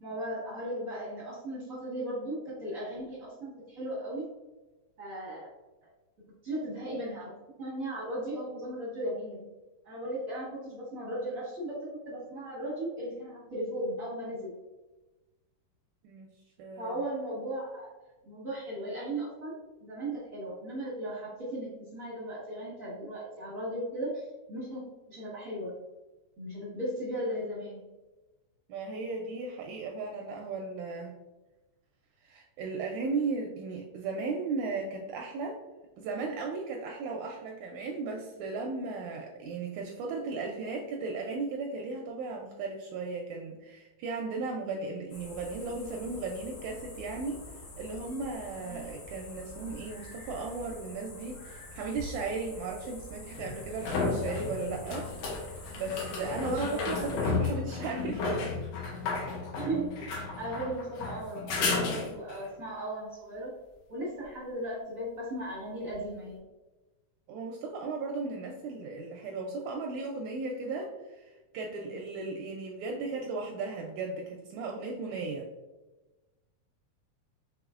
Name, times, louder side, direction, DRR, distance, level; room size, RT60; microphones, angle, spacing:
voice 1, 0.0-4.3 5.0-5.5 5.8-5.9 6.4-9.5 9.8-11.8 12.0-14.5 16.8-17.9 18.2-24.8 25.1-25.7 26.4-27.8 48.6-48.8 56.3-57.1 59.6-61.4 61.8-63.5 63.9-66.4, right 1 dB, 55° right, -8 dB, 0.9 m, -37 dB
voice 2, 16.6-17.0 28.7-31.2 32.2-35.6 36.0-47.4 47.8-55.1 55.7-58.4 67.3-75.5, right 3 dB, 80° right, 1 dB, 1.7 m, -36 dB
sound 1, 45.1-57.3, left 1 dB, 65° left, 2.2 m, -47 dB
sound 2, 52.0-52.1 53.3-62.5 65.9-66.0, left 4 dB, 85° left, 2.4 m, -33 dB
5.5 x 3.5 x 2.4 m, 1.1 s
omnidirectional pair, 3.6 m